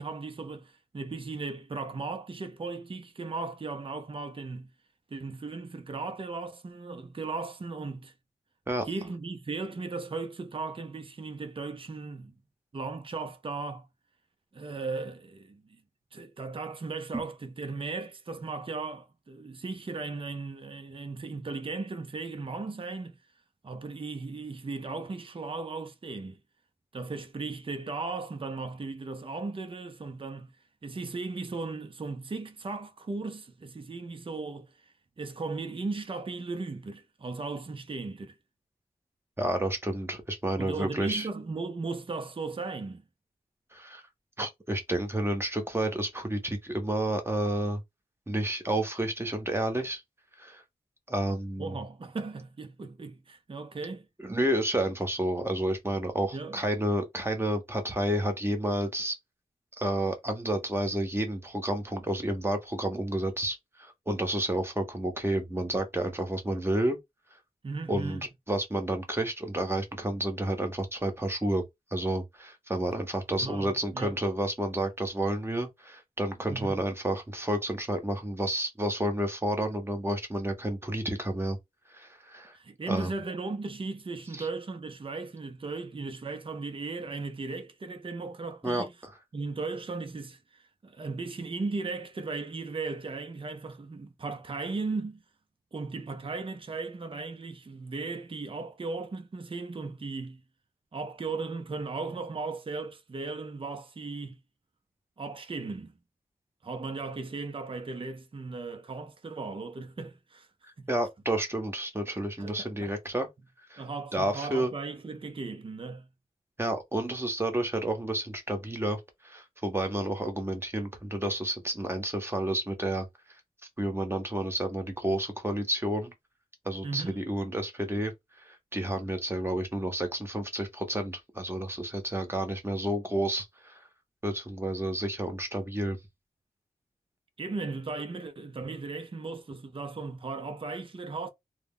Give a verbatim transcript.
haben die so eine bisschen eine pragmatische Politik gemacht. Die haben auch mal den, den Fünfer gerade lassen, gelassen und Ja, irgendwie fehlt mir das heutzutage ein bisschen in der deutschen Landschaft da. Äh, da, da zum Beispiel auch der, der Merz, das mag ja sicher ein, ein, ein, ein intelligenter und fähiger Mann sein, aber ich, ich werde auch nicht schlau aus dem. Da verspricht er das und dann macht er wieder das anderes und dann, es ist irgendwie so ein, so ein Zickzackkurs, es ist irgendwie so, es kommt mir instabil rüber als Außenstehender. ja, das stimmt. Ich meine Oder, oder ist wirklich, das, mu muss das so sein? ich denke, ein Stück weit ist Politik immer äh, nicht aufrichtig und ehrlich. Ähm, Oha. Ja, ja, okay. Nee, ist ja einfach so. Also ich meine auch Ja, keine, keine Partei hat jemals äh, ansatzweise jeden Programmpunkt aus ihrem Wahlprogramm umgesetzt. Und das ist ja auch vollkommen okay. Man sagt ja einfach, was man will. mhm, Und mhm. was man dann kriegt und erreichen kann, sind ja halt einfach zwei Paar Schuhe. Also wenn man einfach das Ah, umsetzen ja. könnte, was man sagt, das wollen wir, dann könnte man Mhm. einfach einen Volksentscheid machen, was, was wollen wir fordern, und dann bräuchte man ja keinen Politiker mehr. Eben, das ist Äh, ja der Unterschied zwischen Deutschland und der Schweiz. In der, Deu in der Schweiz haben wir eher eine direktere ja, Demokratie. Und in Deutschland ist es ein bisschen indirekter, weil ihr wählt ja eigentlich einfach Parteien und die Parteien entscheiden dann eigentlich, wer die Abgeordneten sind und die Abgeordneten können auch nochmals selbst wählen, was sie abstimmen. Hat man ja gesehen da bei der letzten äh, Kanzlerwahl, oder? ja, das stimmt. Ist natürlich ein bisschen direkter. Da hat es ein paar Dafür, Abweichler gegeben, ne? ja, und es ist dadurch halt auch ein bisschen stabiler, wobei man auch argumentieren könnte, dass es jetzt ein Einzelfall ist mit der, früher man nannte man es ja immer die Große Koalition, also Mhm. C D U und S P D. Die haben jetzt ja, glaube ich, nur noch sechsundfünfzig Prozent. Also das ist jetzt ja gar nicht mehr so groß, beziehungsweise sicher und stabil. Eben, wenn du da immer damit rechnen musst, dass du da so ein paar Abweichler hast,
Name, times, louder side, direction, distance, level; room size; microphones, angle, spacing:
voice 1, 0.0-4.7 5.1-8.1 8.9-12.4 12.7-13.9 14.5-15.6 16.1-23.2 23.6-26.4 26.9-30.6 30.8-38.4 40.6-43.0 51.6-54.1 56.3-56.6 67.6-68.2 73.4-74.2 76.5-76.8 82.5-88.9 89.3-95.2 95.7-100.4 100.9-104.4 105.2-105.9 106.6-110.5 110.8-110.9 112.4-112.9 113.8-116.1 126.8-127.2 137.4-141.3, right 3 dB, 35° right, 0.5 m, -37 dB
voice 2, 39.4-41.3 43.7-44.0 44.4-47.8 48.3-50.0 50.4-50.6 51.1-51.8 54.2-59.2 59.8-67.0 67.9-71.6 71.9-81.6 81.9-82.5 82.9-83.1 84.3-84.5 88.6-88.9 110.9-113.3 113.7-113.8 114.1-114.7 116.6-123.1 123.8-126.1 126.6-128.1 128.4-133.8 134.2-136.0, right 1 dB, 15° right, 0.9 m, -30 dB
2.3 x 2.0 x 3.5 m
wide cardioid pair, 90°, 16 cm